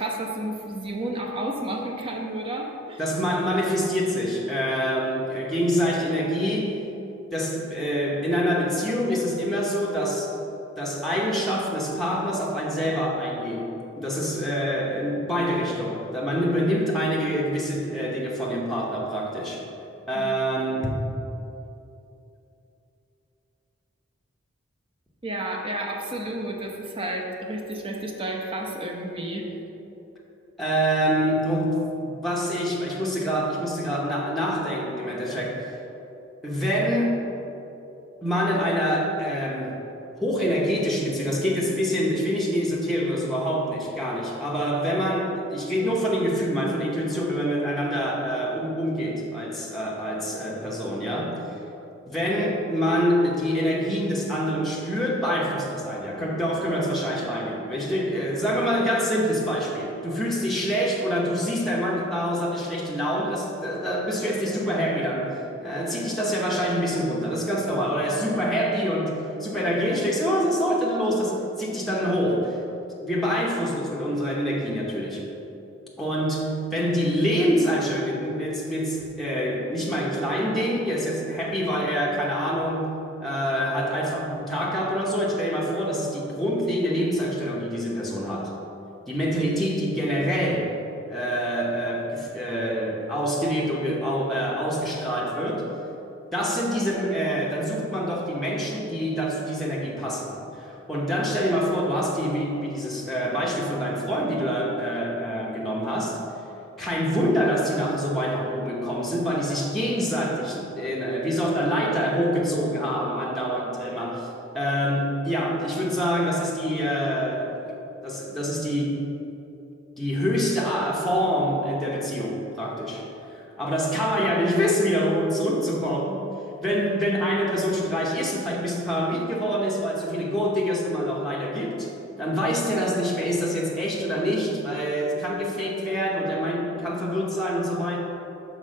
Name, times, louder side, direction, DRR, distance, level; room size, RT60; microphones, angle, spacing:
voice 1, 0.0-3.0 20.1-20.4 25.2-29.5, right 1 dB, 25° right, 1 dB, 0.8 m, -31 dB
voice 2, 3.0-6.8 7.3-10.3 10.8-19.6 20.1-20.9 30.6-35.7 36.4-37.2 38.2-39.8 40.2-51.6 52.1-72.6 73.0-75.2 76.0-88.5 89.1-90.7 91.1-95.7 96.3-106.2 106.8-114.3 114.5-117.7 118.0-119.0 120.0-126.2 126.6-131.9 132.2-138.0, equal, ahead, -5 dB, 0.9 m, -26 dB
6.1 x 4.3 x 6.3 m, 2.9 s
head